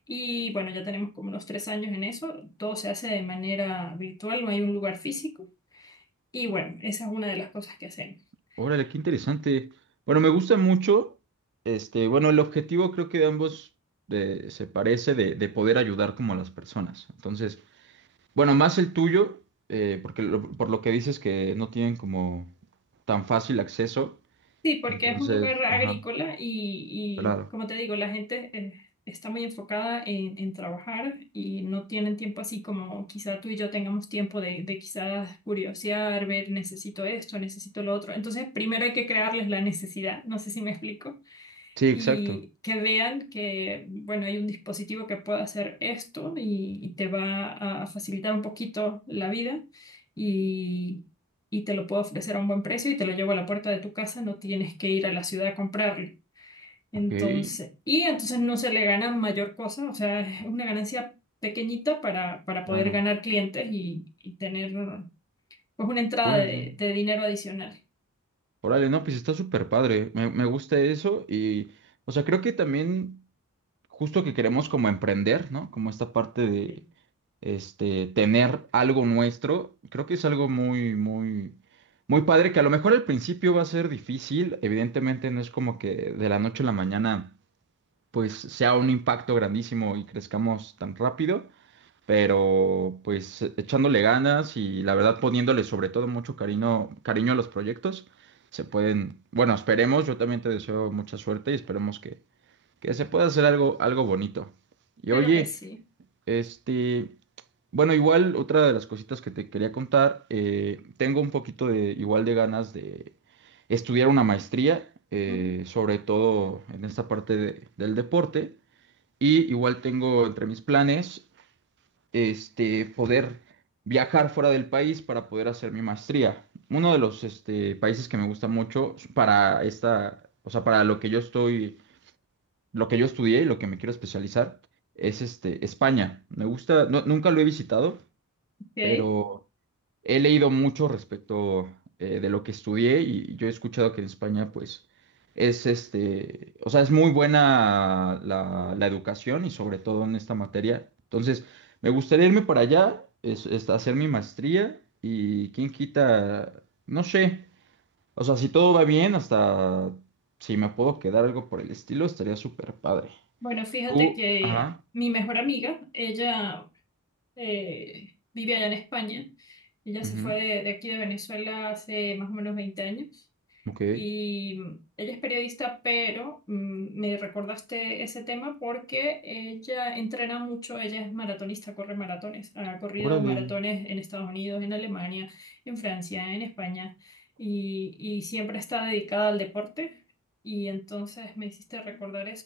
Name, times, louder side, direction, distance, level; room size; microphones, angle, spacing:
voice 1, 0.0-6.0 6.3-8.1 8.5-8.6 24.6-51.0 51.5-56.1 56.4-61.1 61.4-65.0 65.8-67.8 76.7-76.8 105.1-105.8 115.3-115.5 138.8-139.1 163.4-164.7 164.9-166.7 167.4-168.1 168.3-173.1 173.9-190.0 190.4-192.4, left 1 dB, 15° left, 1.4 m, -30 dB
voice 2, 8.6-9.7 10.1-11.1 11.7-13.7 14.1-17.6 18.4-19.4 19.7-22.5 23.1-24.1 25.2-25.9 27.2-27.5 41.8-42.4 57.1-57.5 62.7-62.9 66.2-66.5 68.6-71.7 72.1-73.2 73.9-76.8 77.4-81.5 82.1-87.3 88.1-91.5 92.1-98.0 98.5-102.1 102.8-104.5 105.0-105.5 106.3-107.1 107.7-113.0 113.7-118.5 119.2-121.2 122.1-123.4 123.9-126.4 126.7-130.2 130.5-131.7 132.7-134.6 135.0-138.0 138.8-139.4 140.0-141.7 142.0-144.8 145.4-150.8 151.1-156.5 156.9-157.4 158.2-160.0 160.4-163.1 163.9-164.1 164.4-164.7 170.0-170.3 173.7-174.1 183.0-183.5, right 5 dB, 50° right, 0.5 m, -24 dB
8.3 x 5.8 x 4.0 m
head